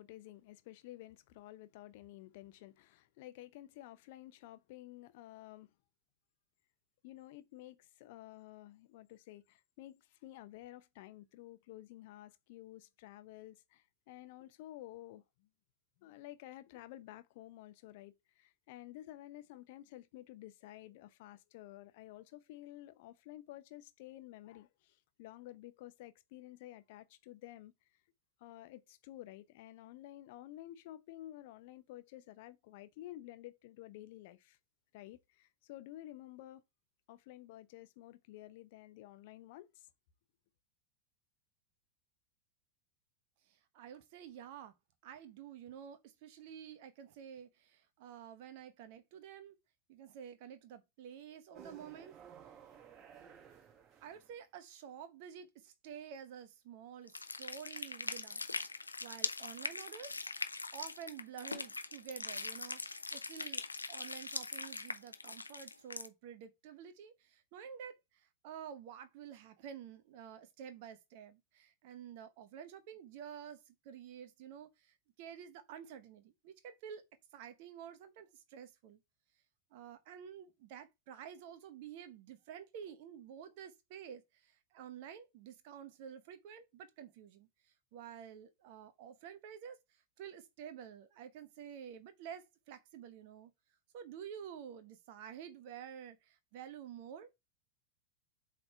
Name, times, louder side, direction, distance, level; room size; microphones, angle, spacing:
voice 1, 0.0-5.7 7.0-15.5 16.0-27.7 28.4-34.6 34.9-36.6 37.1-39.9, left 15 dB, 50° left, 0.8 m, -52 dB
voice 2, 43.5-44.7 45.0-49.5 49.9-52.1 54.0-58.4 58.7-60.2 60.7-77.0 77.3-79.0 79.7-93.5 93.9-97.3, right 8 dB, 50° right, 0.9 m, -50 dB
sound 1, 51.5-54.4, right 7 dB, 30° right, 1.7 m, -56 dB
Swirling in alien substance, 57.1-66.1, left 3 dB, 80° left, 0.7 m, -41 dB
7.9 x 3.7 x 4.4 m
figure-of-eight pair, 90°, 0 cm